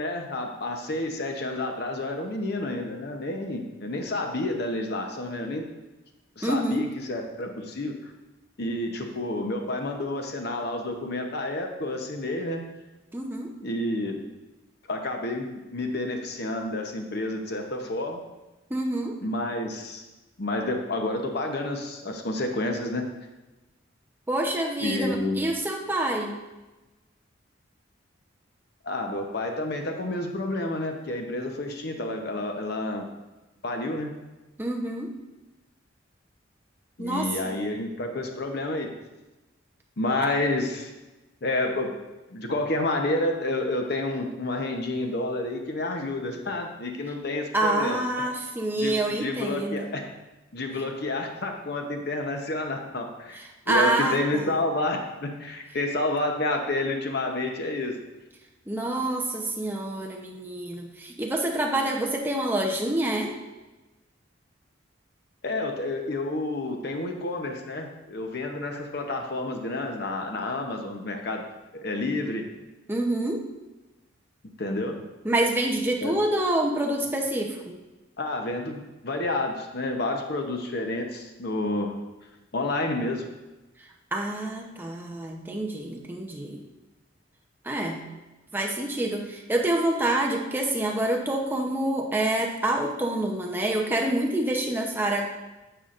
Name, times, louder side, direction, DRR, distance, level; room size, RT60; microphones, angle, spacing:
voice 1, 0.0-5.7 6.4-8.1 8.6-12.6 13.6-14.2 14.9-18.2 19.2-20.0 20.4-23.1 24.8-25.4 28.8-33.1 33.6-34.1 37.0-38.9 40.0-40.9 41.4-41.9 42.3-48.0 48.8-50.1 50.5-53.4 53.7-58.0 65.4-71.4 71.8-72.5 74.6-75.0 76.0-76.2 78.2-81.9 82.5-83.2, left 2 dB, 55° left, 3 dB, 0.8 m, -29 dB
voice 2, 6.4-6.8 13.1-13.5 18.7-19.2 24.3-26.3 34.6-35.1 37.0-37.6 47.5-49.9 53.7-54.4 58.7-63.3 72.9-73.4 75.2-77.8 84.1-86.6 87.6-88.0 88.5-95.3, right 1 dB, 10° right, 0 dB, 0.7 m, -27 dB
10.0 x 6.9 x 2.5 m, 1.1 s
head